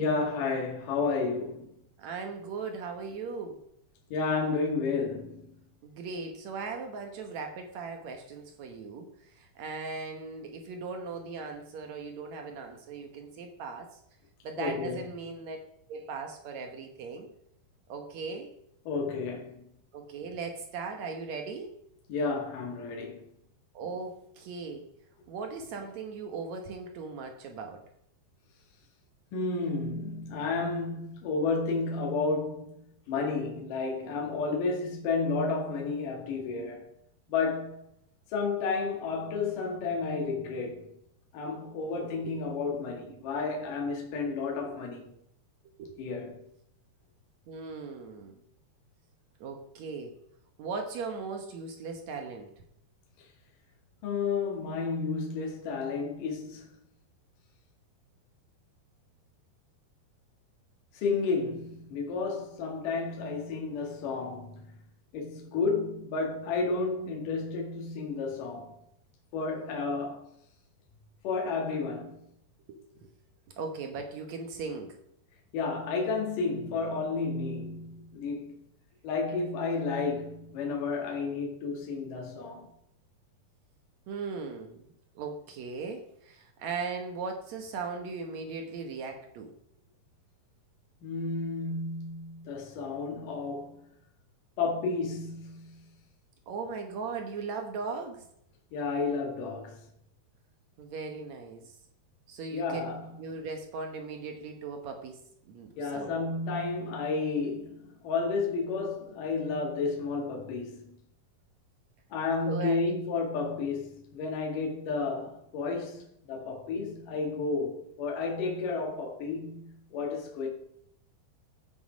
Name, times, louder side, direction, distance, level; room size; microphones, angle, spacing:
voice 1, 0.0-1.7 4.1-5.5 14.6-15.0 18.9-19.7 22.1-23.2 29.3-36.9 37.3-37.8 38.3-40.9 41.3-45.1 46.0-46.4 54.0-56.7 60.9-64.7 65.1-68.8 69.3-70.3 71.2-72.2 75.5-78.6 79.0-82.7 91.0-93.8 94.6-95.8 98.7-99.8 102.5-103.2 105.8-110.9 112.1-120.5, left 4 dB, 60° left, 3.4 m, -32 dB
voice 2, 2.0-3.6 5.8-14.0 14.4-15.6 15.9-17.3 17.9-18.5 19.9-21.8 23.7-24.9 25.3-27.8 42.2-42.5 44.3-44.7 45.8-45.9 47.5-48.4 49.4-50.2 50.6-52.5 72.7-73.1 73.6-75.0 84.1-84.9 85.2-89.6 96.5-98.3 100.8-101.6 102.3-102.8 103.2-106.2 112.5-112.9, right 4 dB, 65° right, 1.8 m, -38 dB
14.5 x 6.4 x 5.2 m
omnidirectional pair, 4.7 m